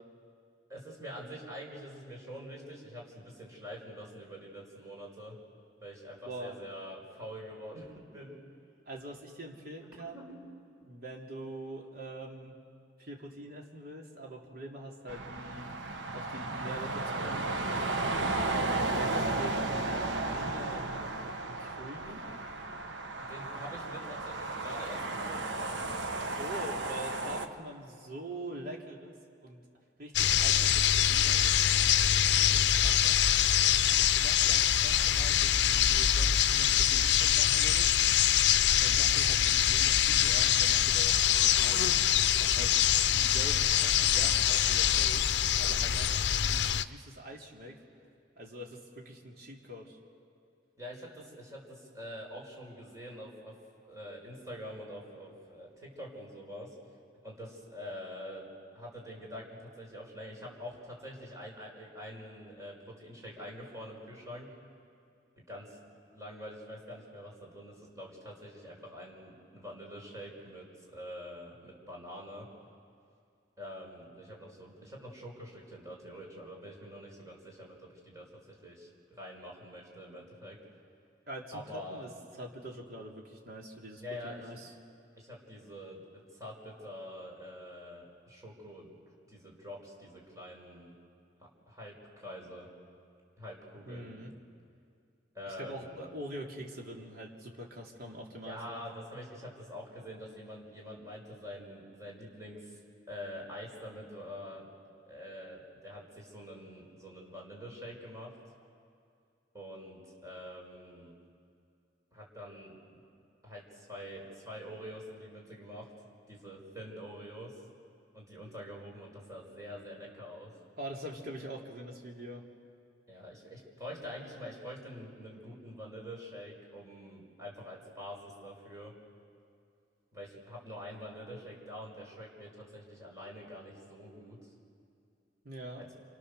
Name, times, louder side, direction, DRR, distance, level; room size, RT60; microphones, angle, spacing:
voice 1, 0.7-5.4 5.8-8.4 10.1-10.3 23.2-25.8 50.8-53.6 53.8-56.7 57.2-64.5 65.4-72.5 73.6-80.6 81.5-82.1 84.0-84.5 85.2-88.9 89.3-90.9 91.4-92.7 93.4-94.1 95.3-96.1 98.4-102.8 103.1-104.7 105.1-108.4 109.5-111.1 112.1-113.0 113.4-115.9 116.3-117.6 118.1-120.5 123.1-128.9 130.1-134.5 135.8-135.9, equal, 20° right, -2 dB, 5.4 m, -46 dB
voice 2, 8.9-10.3 10.8-12.6 13.0-15.7 16.1-17.5 18.5-19.8 20.3-20.9 21.6-22.3 26.4-29.1 29.4-29.6 30.0-31.9 32.4-33.2 34.1-38.3 38.8-42.0 42.4-42.8 43.1-45.3 45.6-47.8 48.4-50.0 81.3-82.1 82.4-84.7 93.9-94.3 95.5-98.8 120.8-122.4 135.4-135.9, right 1 dB, 55° right, -1 dB, 3.4 m, -44 dB
sound 1, 15.1-27.5, right 2 dB, 85° right, 1.5 m, -34 dB
sound 2, 30.1-46.8, left 10 dB, 70° left, 0.6 m, -25 dB
28.5 x 28.0 x 6.9 m, 2.3 s
head